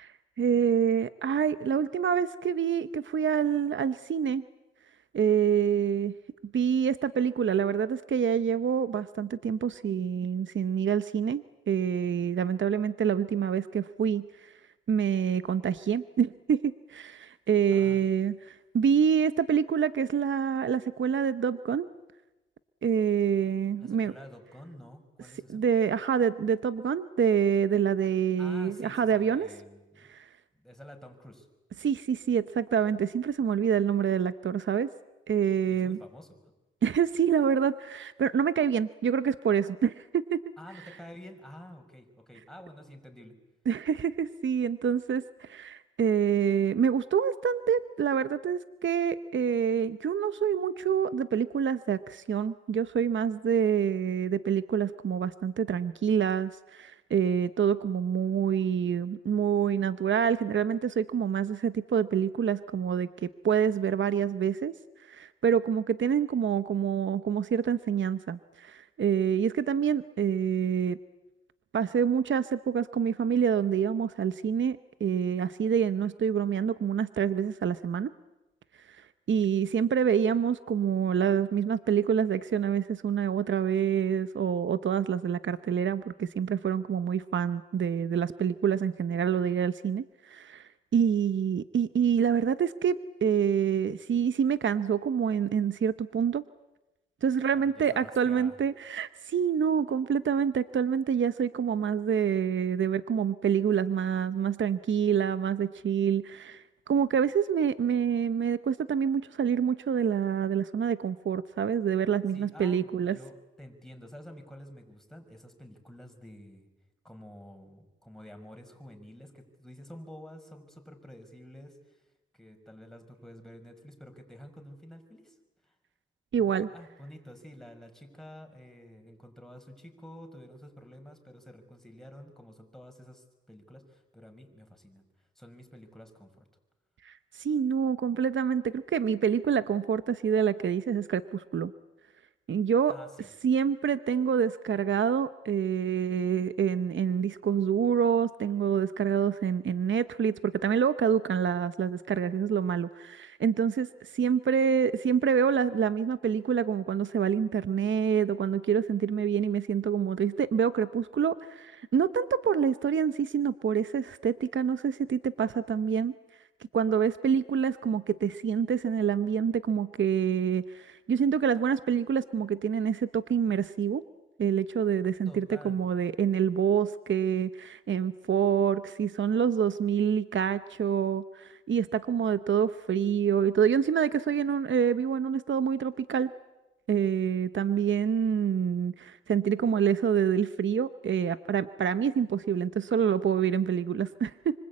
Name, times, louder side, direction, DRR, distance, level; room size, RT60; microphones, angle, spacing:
voice 1, 0.0-4.4 5.1-6.1 6.4-14.5 14.9-21.9 22.8-24.1 25.5-29.5 30.1-30.3 31.8-34.9 35.3-36.0 36.8-40.4 43.7-64.7 65.1-71.0 71.7-78.1 79.3-96.4 97.2-113.2 126.3-126.7 137.0-141.7 142.5-142.9 143.4-166.1 166.7-174.0 174.4-186.3 186.9-194.5, right 7 dB, 65° right, 13 dB, 0.8 m, -27 dB
voice 2, 17.7-18.0 23.8-25.6 28.4-30.1 30.5-31.5 35.7-36.5 40.6-43.4 97.5-98.6 112.3-116.7 117.0-125.4 125.6-125.8 126.4-136.5 142.9-143.3 175.3-175.8, equal, ahead, 4 dB, 5.7 m, -49 dB
25.5 x 25.5 x 8.5 m, 1.0 s
cardioid pair, 65°, 21 cm